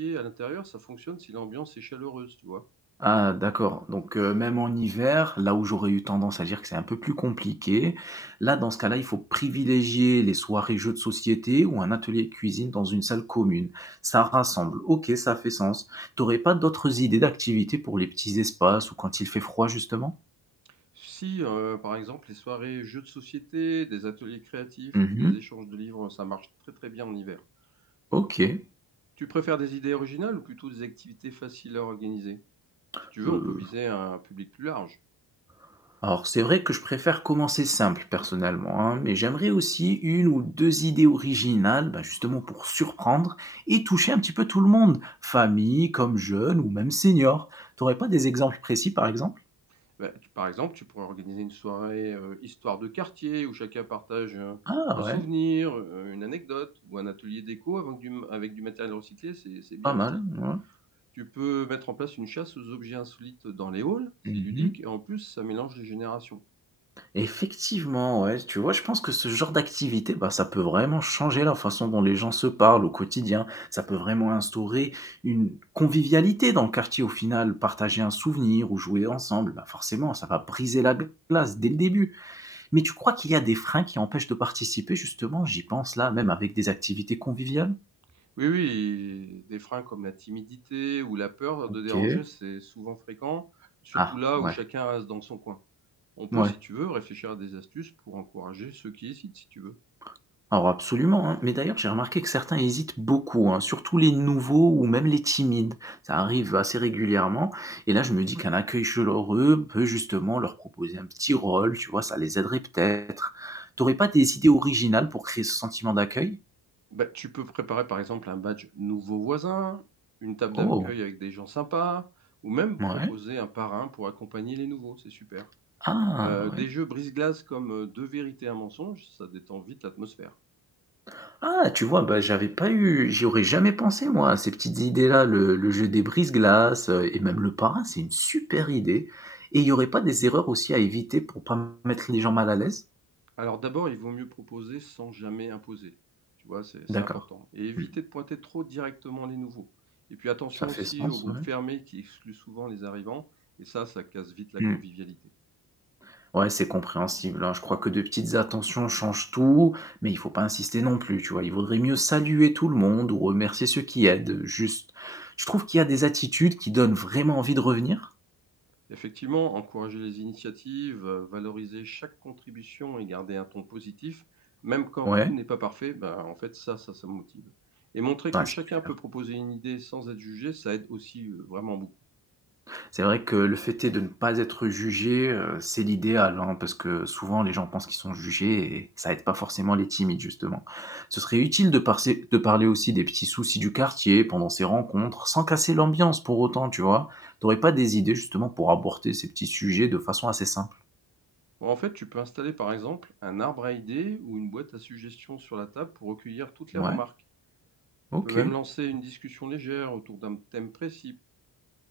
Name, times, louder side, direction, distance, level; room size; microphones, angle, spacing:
voice 1, 0.0-2.6 21.0-26.5 26.8-27.4 29.2-32.4 33.1-35.0 50.0-54.6 54.9-60.0 61.1-66.4 88.4-93.4 93.8-95.6 96.2-99.7 116.9-119.8 120.2-122.0 122.4-125.5 126.2-130.3 143.4-145.9 146.4-149.6 150.2-153.2 153.6-155.1 168.9-174.2 174.6-177.5 177.9-181.9 201.6-207.1 208.2-211.2, right 7 dB, 40° right, 1.2 m, -33 dB
voice 2, 3.0-20.1 24.9-25.4 28.1-28.6 32.9-33.5 36.0-49.3 54.7-55.2 59.8-60.6 64.3-64.7 67.1-87.7 91.9-92.2 93.9-94.5 96.3-96.5 100.0-100.1 100.5-116.4 120.6-120.9 122.8-123.1 125.8-126.4 131.1-142.8 146.9-147.2 147.8-147.9 150.8-151.5 154.6-154.8 156.3-168.1 175.1-175.3 178.3-178.5 182.7-200.7 206.7-207.0 208.1-208.5, right 1 dB, 10° right, 1.0 m, -25 dB
8.7 x 7.8 x 3.7 m
cardioid pair, 125°, 43 cm